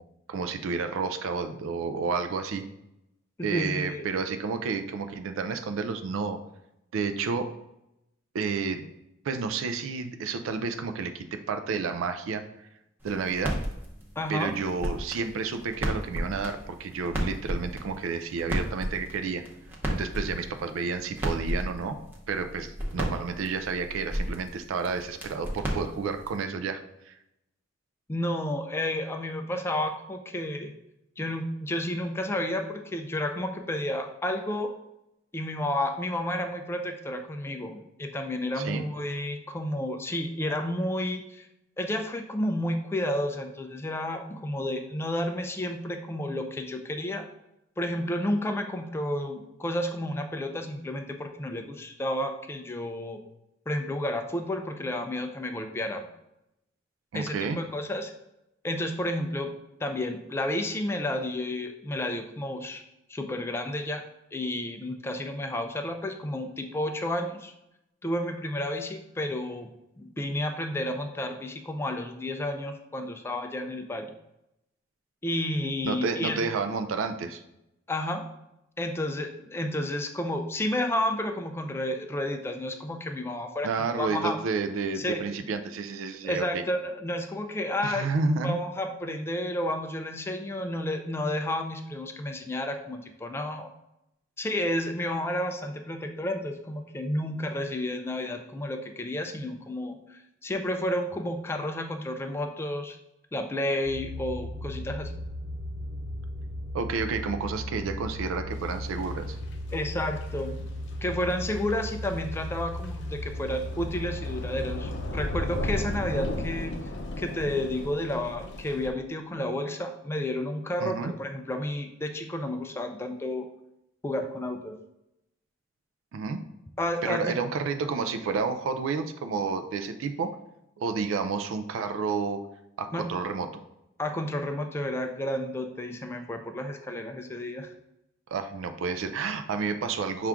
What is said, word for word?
como si tuviera rosca o, o- o algo así. Eh, pero así como que, como que intentaron esconderlos, no. De hecho, eh, pues no sé si eso tal vez como que le quite parte de la magia de la Navidad, pero Ajá. yo siempre supe que era lo que me iban a dar, porque yo literalmente como que decía abiertamente que quería. Entonces pues ya mis papás veían si podían o no, pero pues normalmente yo ya sabía que era, simplemente estaba desesperado por poder jugar con eso ya. No, eh, a mí me pasaba como que yo, nu- yo sí nunca sabía porque yo era como que pedía algo y mi mamá, mi mamá era muy protectora conmigo y también era ¿Sí? muy como, sí, y era muy, ella fue como muy cuidadosa, entonces era como de no darme siempre como lo que yo quería. Por ejemplo, nunca me compró cosas como una pelota simplemente porque no le gustaba que yo, por ejemplo, jugara fútbol porque le daba miedo que me golpeara, ese Ok. tipo de cosas. Entonces, por ejemplo, también la bici me la dio, me la dio como s- súper grande ya y casi no me dejaba usarla, pues como un tipo ocho años. Tuve mi primera bici, pero vine a aprender a montar bici como a los diez años cuando estaba ya en el valle. No Y, te, y no te en- dejaban montar antes. ajá. Entonces, entonces como sí me dejaban, pero como con rue- rueditas, no es como que mi mamá fuera como, Ah, vamos rueditas a, de, de, de sí, principiantes, sí, sí, sí, sí, sí, ok. exacto, no, no es como que, ay, vamos a aprender o vamos, yo le enseño, no le, no dejaba a mis primos que me enseñara, como tipo, no. Sí, es, mi mamá era bastante protectora, entonces como que nunca recibí en Navidad como lo que quería, sino como, siempre fueron como carros a control remotos, la Play o cositas así. Ok, ok, como cosas que ella considerara que fueran seguras. Exacto. Que fueran seguras y también trataba como de que fueran útiles y duraderos. Recuerdo que esa Navidad que, que te digo de la que había metido con la bolsa, me dieron un carro, pero Ujú, por ejemplo a mí de chico no me gustaban tanto jugar con autos. ujú. A, Pero a era, ti, era un carrito como si fuera un Hot Wheels, como de ese tipo, o digamos un carro a no, control remoto. a control remoto era grandote y se me fue por las escaleras ese día. Ah, no puede ser. A mí me pasó algo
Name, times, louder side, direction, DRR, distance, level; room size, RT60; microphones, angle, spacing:
voice 1, 0.3-2.7 3.4-6.4 6.9-7.5 8.3-8.9 9.2-12.7 13.0-13.6 14.3-19.4 19.9-22.0 22.3-26.8 27.1-27.2 38.6-38.8 57.1-57.6 75.8-77.4 83.6-86.6 87.8-88.6 106.7-109.4 120.8-121.1 126.1-126.4 127.0-130.4 130.8-132.4 132.8-133.6 138.3-140.3, right 4 dB, 75° right, 9 dB, 0.4 m, -30 dB
voice 2, 3.4-4.1 14.2-14.5 28.1-30.7 31.2-34.7 35.3-41.5 41.8-47.2 47.8-53.2 53.7-56.1 57.1-58.1 58.6-59.5 59.8-62.8 63.1-64.0 64.3-67.5 68.0-69.7 70.0-74.1 75.2-76.4 77.9-78.2 78.8-84.4 85.0-85.2 86.2-88.1 88.4-93.7 94.4-103.0 103.3-105.1 109.7-110.7 111.0-116.7 117.2-123.5 124.0-124.7 126.8-127.4 132.9-133.0 134.0-137.7, left 1 dB, 10° left, 5 dB, 0.3 m, -31 dB
sound 1, 13.0-26.4, equal, 10° right, 0.7 m, -34 dB
sound 2, 103.8-116.1, left 1 dB, 50° right, 0.9 m, -36 dB
sound 3, 108.7-109.2 109.5-110.4 110.9-111.0 111.2-111.3 111.6-111.7 112.0-112.5 112.8-118.9, left 1 dB, 60° left, 0.6 m, -35 dB
5.7 x 2.4 x 3.4 m, 0.85 s
head